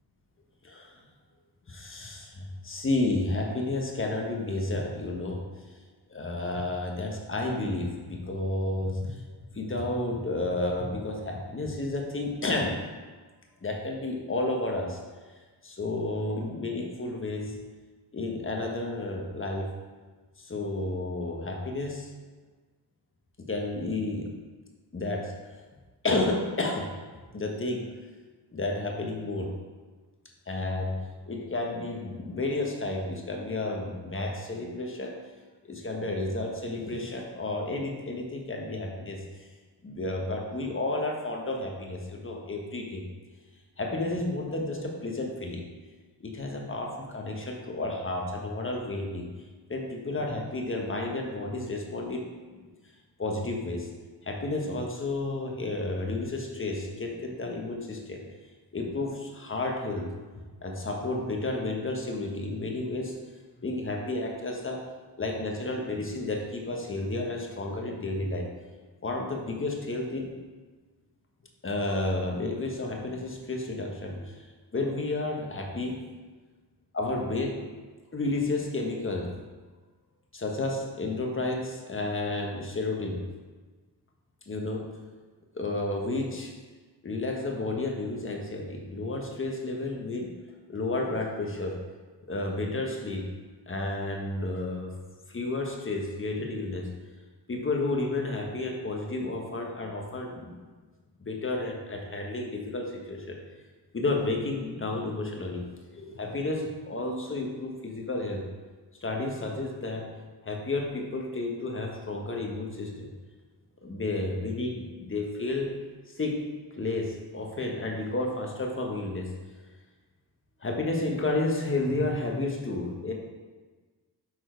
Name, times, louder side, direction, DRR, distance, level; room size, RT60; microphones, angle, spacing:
voice 1, 1.7-5.4 6.1-9.2 9.5-12.8 13.6-15.0 15.6-17.5 18.1-19.7 20.4-22.1 23.4-24.3 24.9-25.3 26.0-26.9 27.3-27.9 28.5-29.5 30.5-31.0 31.3-35.2 35.6-39.2 39.8-43.0 43.8-45.6 46.2-49.3 49.7-52.3 53.2-53.9 54.2-58.2 58.7-60.1 60.6-63.2 63.6-64.8 65.2-68.5 69.0-70.3 71.6-74.4 74.7-76.0 76.9-77.6 78.1-79.3 80.3-83.2 84.5-84.9 85.5-86.5 87.0-90.3 90.7-91.8 92.3-93.3 93.7-94.9 95.3-96.9 97.5-100.5 101.2-103.4 103.9-105.7 105.9-108.4 109.0-110.1 110.4-113.1 113.8-115.7 116.1-116.5 116.8-119.3 120.6-123.1, left 2 dB, 30° left, 1 dB, 1.3 m, -31 dB
6.3 x 4.5 x 4.6 m, 1.4 s
cardioid pair, 70°, 42 cm